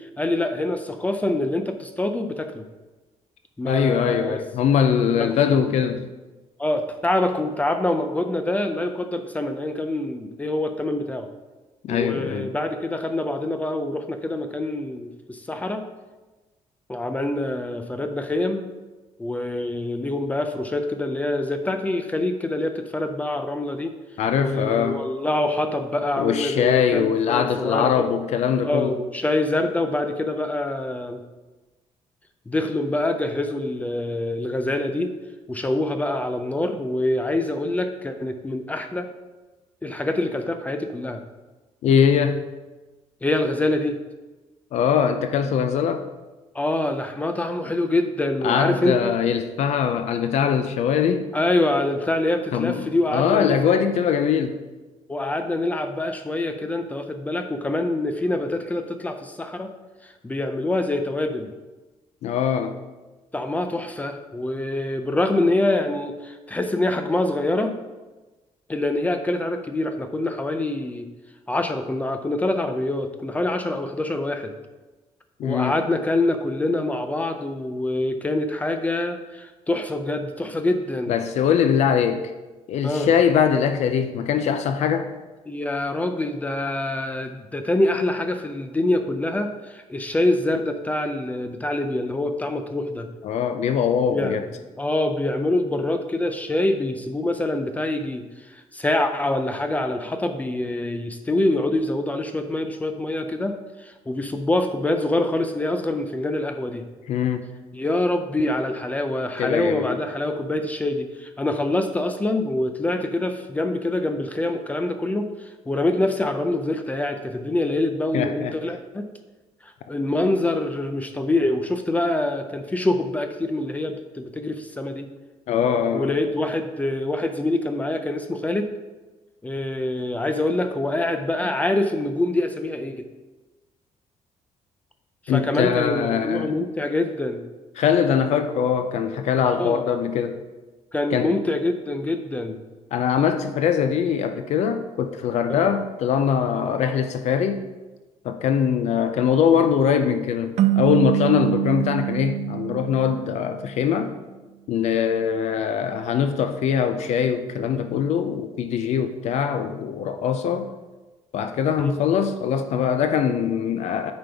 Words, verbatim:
قال لي لا، هنا الثقافه ان اللي انت بتصطاده بتاكله. ايوه ما ايوه، بس هما ما البدو كده. اه تعبك وتعبنا ومجهودنا ده لا يقدر بثمن، ايا كان ايه هو الثمن بتاعه. ايوه ايوه. وبعد كده خدنا بعضنا بقى ورحنا كده مكان في الصحراء، وعملنا فردنا خيم، وليهم بقى فروشات كده اللي هي زي بتاعت الخليج كده، اللي هي بتتفرد بقى على الرملة دي. عارفها اه. وولعوا حطب بقى، عملنا والشاي المكان والقعدة خالص العرب اه. والكلام ده كله. اه شاي زردة، وبعد كده بقى دخلوا بقى جهزوا ال- الغزالة دي وشووها بقى على النار. وعايز اقول لك كانت من احلى الحاجات اللي كلتها في حياتي كلها، ايه هي؟ هي الغزالة دي. اه انت اكلت الغزالة؟ اه لحمها طعمه حلو جدا، وعارف قعد انت. يلفها على البتاع الشوايه دي. ايوه على البتاع اللي هي بتتلف طب دي، اه وقعدنا نلف. الاجواء دي بتبقى جميله. وقعدنا نلعب بقى شويه كده، انت واخد بالك. وكمان في نباتات كده بتطلع في الصحراء بيعملوها زي توابل، اه طعمها تحفه. وبالرغم ان هي يعني تحس ان هي حجمها صغيره، الا ان هي اكلت عدد كبير. احنا كنا حوالي عشرة، كنا كنا ثلاث عربيات، كنا حوالي عشرة او حداشر واحد. امم. وقعدنا كلنا كلنا مع بعض، وكانت حاجه تحفه بجد، تحفه جدا. بس قول لي بالله عليك، اه الشاي بعد الاكله دي ما كانش احسن حاجه؟ يا راجل، ده ده تاني احلى حاجه في الدنيا كلها. الشاي الزردة بتاع ال... بتاع ليبيا، اللي هو بتاع مطروح ده. اه بيبقى واو يعني بجد. اه بيعملوا البراد كده، الشاي بيسيبوه مثلا بتاع يجي ساعة ولا حاجة على الحطب بي- يستوي، ويقعدوا يزودوا عليه شوية مية بشوية مية كده، وبيصبوها في كوبايات صغيرة خالص اللي هي أصغر من فنجان القهوة دي. امم. يا ربي على الحلاوة، تبقى حلاوة ما بعدها جميل. حلاوة كوباية الشاي دي. أنا خلصت أصلا وطلعت كده في جنب كده جنب الخيم والكلام ده كله، ورميت نفسي على الرمل وفضلت قاعد. كانت الدنيا ليلت بقى والنجوم طلعت، المنظر مش طبيعي. وشفت بقى كان في شهب بقى كتير من اللي هي بت- بتجري في السما دي. اه ولقيت واحد واحد زميلي كان معايا كان اسمه خالد. آه، عايز اقول لك هو قاعد بقى عارف النجوم دي اساميها ايه، انت فكمان كان الموضوع ممتع جدا. خالد انا فاكره، اه كان حكى لي على الحوار ده اه قبل كده. كان كان ممتع جدا جدا. انا عملت سفرية زي دي قبل كده، كنت في اه الغردقة طلعنا رحلة سفاري. فكان كان الموضوع برضه قريب من كده. اول ما طلعنا البروجرام بتاعنا كان ايه، هنروح نقعد في خيمة، ن- هنفطر فيها وشاي والكلام ده كله، وفي دي جي وبتاع ورقاصة. بعد كده مم. هنخلص خلصنا بقى، ده كان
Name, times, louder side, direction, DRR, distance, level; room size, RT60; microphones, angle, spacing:
voice 1, 0.2-2.6 3.6-4.4 5.0-5.6 6.6-11.3 11.9-15.8 16.9-18.7 19.2-23.9 24.4-28.1 28.6-31.2 32.5-35.1 35.5-39.1 39.8-41.2 43.2-44.0 46.5-49.1 51.3-53.6 55.1-59.7 60.0-61.5 63.3-67.8 68.7-71.1 71.5-74.5 75.4-81.1 82.8-83.1 85.5-93.1 94.1-94.4 94.8-98.2 98.5-106.8 107.7-119.1 119.6-125.1 125.9-128.7 129.4-133.1 135.3-137.5 139.5-139.8 140.9-142.6 145.5-145.7 146.5-146.7 161.8-162.0, left 2 dB, 10° left, 7 dB, 0.4 m, -25 dB
voice 2, 3.6-6.1 11.8-12.5 24.2-25.0 26.2-29.0 41.8-42.4 44.7-46.1 48.4-51.3 52.5-54.6 62.2-62.8 75.4-75.8 81.1-82.3 82.7-85.1 93.2-94.4 107.1-107.4 109.4-110.0 118.1-118.6 125.5-126.1 135.3-136.5 137.8-140.4 141.1-141.3 142.9-147.6 148.2-154.1 154.7-160.7 161.3-164.1, left 8 dB, 65° left, 8 dB, 0.5 m, -22 dB
sound 1, 150.6-153.7, right 14 dB, 70° right, 0.5 m, -24 dB
8.9 x 5.2 x 3.4 m, 1.2 s
cardioid pair, 180°, 12 cm